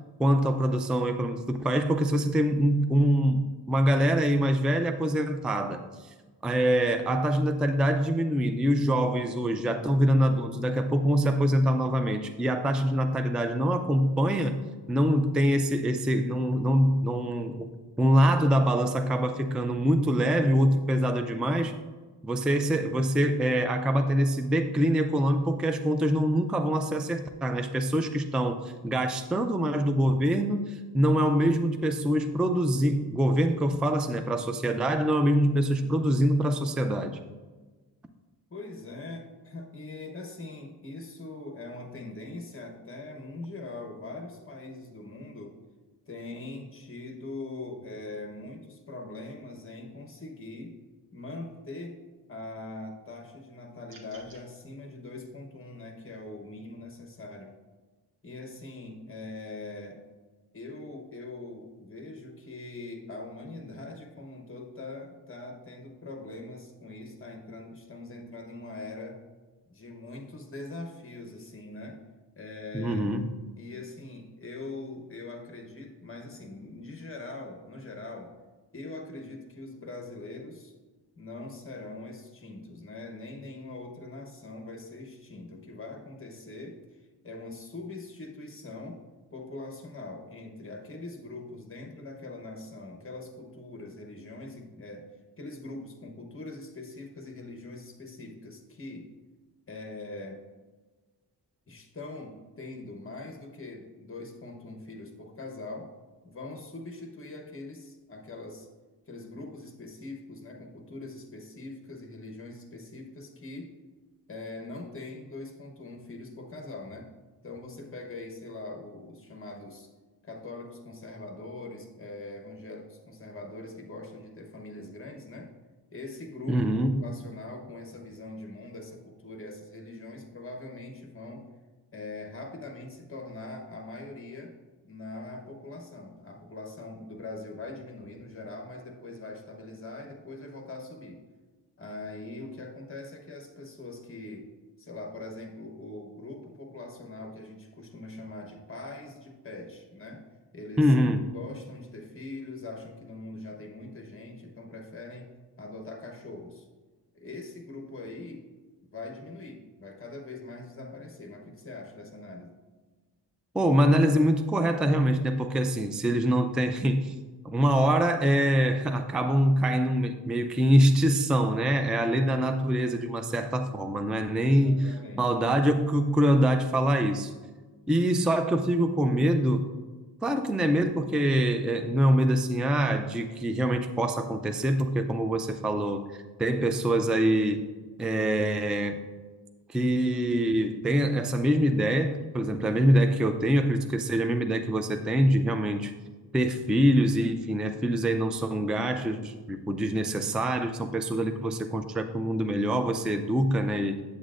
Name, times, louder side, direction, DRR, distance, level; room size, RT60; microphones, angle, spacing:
voice 1, 0.2-5.8 6.4-14.6 14.9-17.7 18.0-21.8 22.2-37.2 72.7-73.3 126.5-127.1 150.8-151.3 163.5-167.1 167.5-174.8 175.2-177.3 177.9-179.7 180.2-186.1 186.4-187.7 188.0-189.0 189.7-195.9 196.3-204.0, equal, ahead, 7 dB, 0.3 m, -24 dB
voice 2, 38.5-45.6 46.1-50.8 51.1-52.0 52.3-57.5 58.2-60.0 60.5-69.2 69.7-72.0 72.4-73.2 73.6-78.3 78.7-80.7 81.2-86.8 87.2-89.0 89.3-95.1 95.4-99.1 99.7-100.4 101.7-105.9 106.2-108.7 109.1-113.7 114.3-117.1 117.4-119.9 120.2-125.5 125.9-131.4 131.9-134.5 134.8-141.2 141.8-144.5 144.8-150.2 150.5-150.9 151.3-156.7 157.1-158.5 158.9-162.5 174.4-175.3, left 2 dB, 30° left, 3 dB, 1.1 m, -42 dB
sound 1, 53.9-54.4, right 3 dB, 85° right, 1.3 m, -52 dB
8.2 x 8.1 x 2.5 m, 1.3 s
wide cardioid pair, 145°, 42 cm